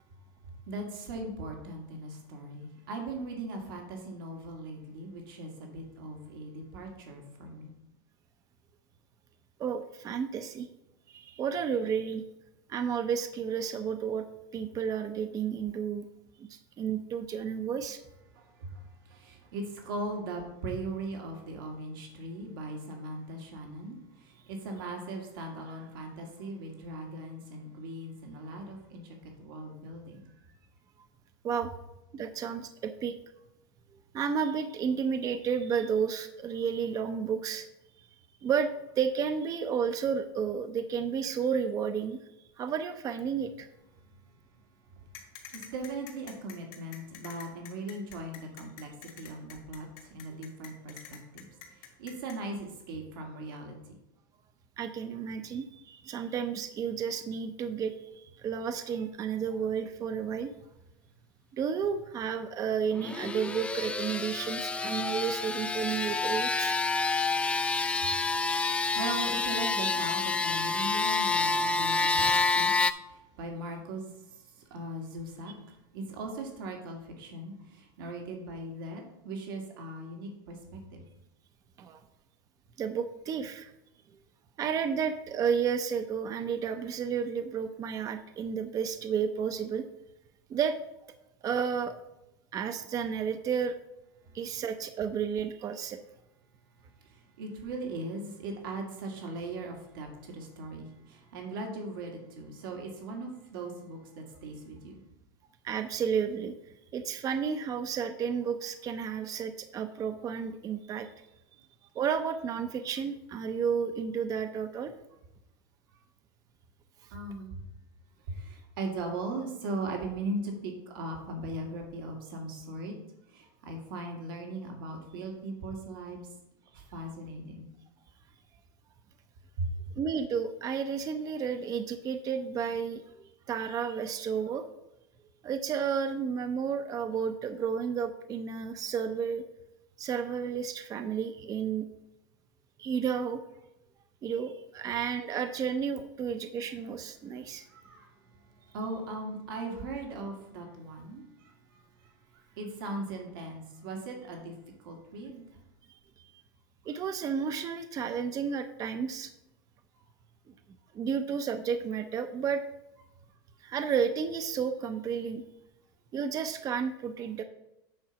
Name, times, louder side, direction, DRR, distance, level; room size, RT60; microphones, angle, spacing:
voice 1, 0.7-7.7 18.3-30.3 45.5-53.7 68.7-72.3 72.5-72.8 73.1-74.1 74.7-75.5 75.9-81.1 97.1-105.0 117.1-117.6 118.3-122.9 123.3-126.2 126.7-127.7 129.6-129.7 147.6-148.1 148.7-152.1 152.6-154.5 154.8-155.4, right 2 dB, 80° right, 1 dB, 1.9 m, -39 dB
voice 2, 9.6-10.7 11.1-12.2 12.7-14.2 14.5-16.1 16.4-18.0 31.4-31.7 32.1-33.1 34.1-37.7 38.0-38.1 38.4-38.7 39.0-42.2 42.6-43.7 54.8-60.5 61.5-66.8 81.8-82.0 82.8-83.7 84.6-89.8 90.5-90.8 91.4-91.9 92.5-93.7 94.3-96.0 105.6-106.6 106.9-111.1 111.9-114.9 130.0-133.0 133.5-134.6 135.4-139.4 140.0-141.9 142.8-143.4 144.2-147.6 156.2-156.4 156.9-159.3 160.9-162.6 163.6-165.4 166.1-167.4, right 7 dB, 30° right, 9 dB, 0.6 m, -32 dB
sound 1, 45.1-52.4, left 10 dB, 70° left, 2.5 m, -47 dB
sound 2, 63.0-72.9, left 3 dB, 10° left, 0.4 m, -28 dB
8.8 x 3.9 x 5.8 m, 0.91 s
supercardioid pair, 120°, 11 cm